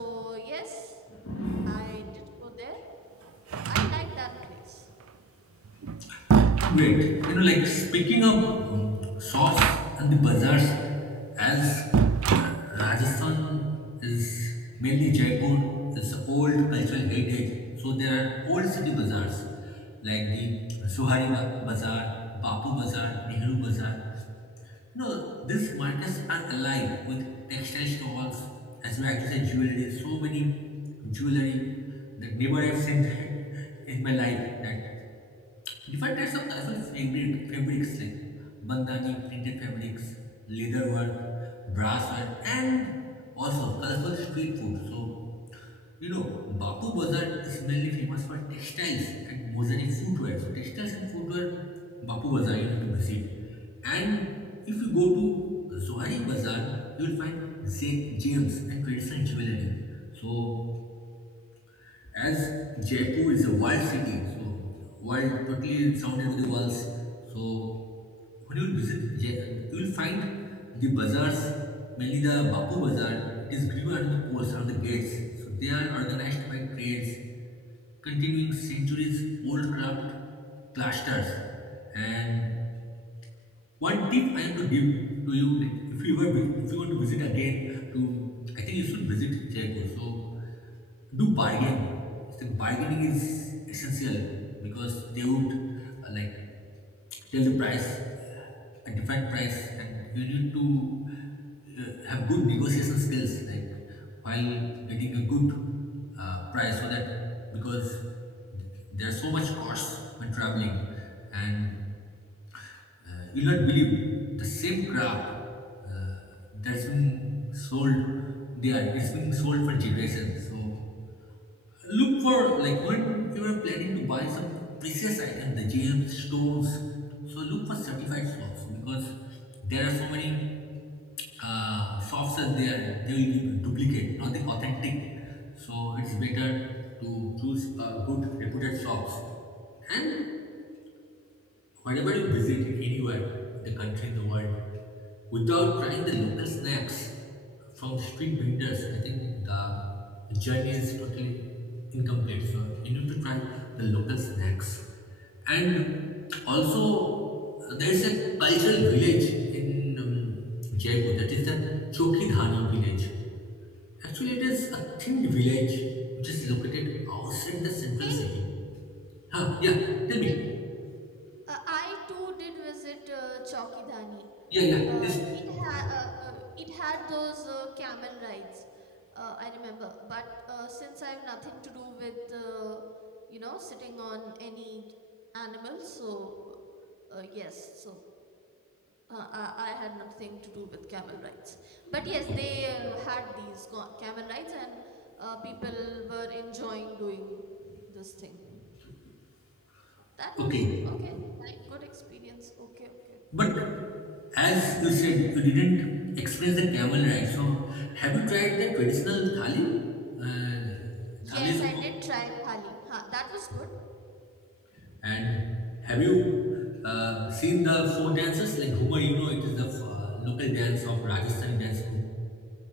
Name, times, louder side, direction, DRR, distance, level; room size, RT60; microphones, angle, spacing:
voice 1, 0.0-1.2 1.7-2.1 2.4-2.8 3.5-4.9 168.0-168.3 168.6-168.8 170.2-170.4 171.5-174.3 174.9-178.6 179.1-182.8 183.3-184.9 185.3-186.6 187.1-188.0 189.1-194.8 195.2-198.7 200.2-200.5 200.8-203.2 207.9-208.0 211.2-213.7 214.7-215.0, right 3 dB, 50° right, 5 dB, 2.2 m, -38 dB
voice 2, 1.2-1.7 6.1-6.2 6.6-10.9 11.4-11.9 12.4-13.7 14.0-14.5 14.8-17.5 17.8-24.2 24.9-27.2 27.5-28.5 28.8-30.5 31.0-31.6 32.2-34.8 35.7-38.1 38.6-40.1 40.5-42.9 43.4-45.1 45.5-45.7 46.0-51.6 52.0-53.2 53.8-54.3 54.7-55.4 55.7-59.7 60.1-60.6 61.8-62.5 62.8-64.6 65.0-66.8 67.3-67.7 68.5-71.5 72.0-77.2 78.0-80.0 80.7-81.4 81.9-82.5 83.8-85.0 85.3-88.3 88.5-90.2 91.1-91.9 92.4-94.3 94.6-95.5 95.8-96.3 97.3-98.0 98.3-98.5 98.8-101.3 101.7-103.6 103.9-105.6 106.2-107.0 107.5-108.0 108.5-108.6 108.9-111.8 112.5-112.8 113.0-114.0 114.3-115.2 115.8-116.2 116.5-118.2 118.5-120.8 121.8-126.8 127.3-129.1 129.6-130.5 131.4-136.6 137.0-139.3 139.8-140.2 141.8-143.3 143.6-144.5 145.3-147.1 147.8-149.8 150.3-151.4 151.9-154.8 155.2-155.9 156.3-157.1 157.6-160.4 160.7-163.1 164.0-165.8 166.2-168.4 169.3-170.4 174.5-175.2 175.7-175.8 191.9-192.0 200.4-200.7 203.3-203.6 204.3-205.9 206.2-209.8 210.2-210.9 211.3-211.6 215.0-215.4 215.8-222.0, left 1 dB, 85° left, 1 dB, 4.8 m, -28 dB
sound 1, 3.5-4.4 5.6-7.5 9.3-10.2 10.4-10.5 11.9-13.1, right 6 dB, 90° right, 0.5 m, -25 dB
28.0 x 17.0 x 7.4 m, 2.8 s
head